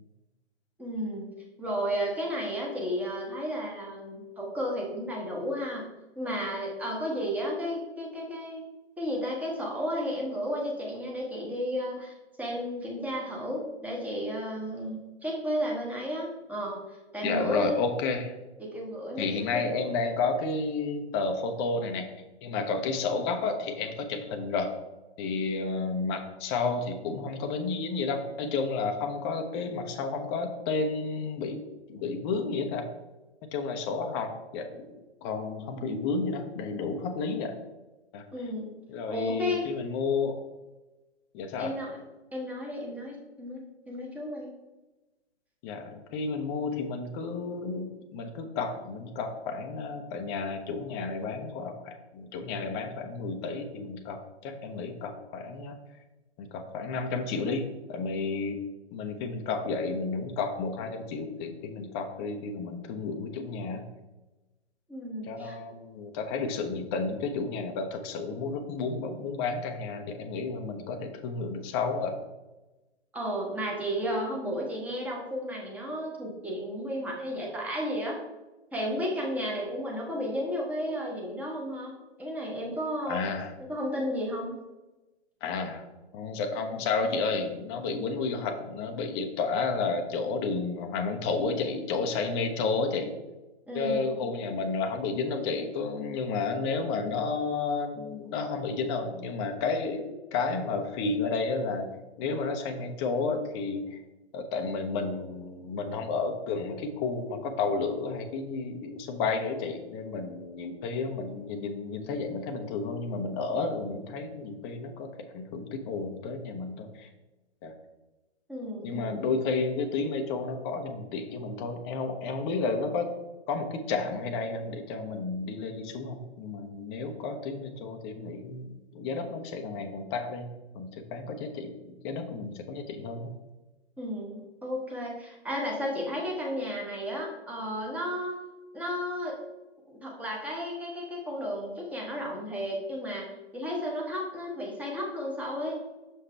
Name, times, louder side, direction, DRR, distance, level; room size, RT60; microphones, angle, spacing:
voice 1, 0.8-1.3 1.6-5.8 6.2-8.6 9.0-16.8 17.1-17.8 18.6-19.8 35.8-36.0 38.3-38.7 39.1-39.7 41.6-42.0 42.3-44.5 64.9-65.6 70.9-71.0 73.1-78.2 78.7-81.9 82.2-83.2 83.7-84.5 93.7-94.3 118.5-119.2 134.0-138.4 138.7-139.4 139.9-143.3 143.5-145.7, equal, 5° right, -2 dB, 1.1 m, -33 dB
voice 2, 17.2-18.3 19.2-22.1 22.4-24.7 25.2-31.6 31.9-32.9 33.5-34.8 35.2-37.6 38.1-38.5 38.9-40.4 41.3-41.8 45.6-55.8 56.4-58.6 58.9-63.9 65.2-72.2 83.1-83.5 85.4-85.9 86.1-93.1 93.7-100.0 100.3-101.9 102.2-104.0 104.3-115.1 115.3-117.1 117.6-117.7 118.8-123.1 123.5-130.5 130.7-133.3, left 4 dB, 25° left, 5 dB, 0.7 m, -31 dB
6.5 x 5.8 x 3.3 m, 1.1 s
hypercardioid pair, 135°, 34 cm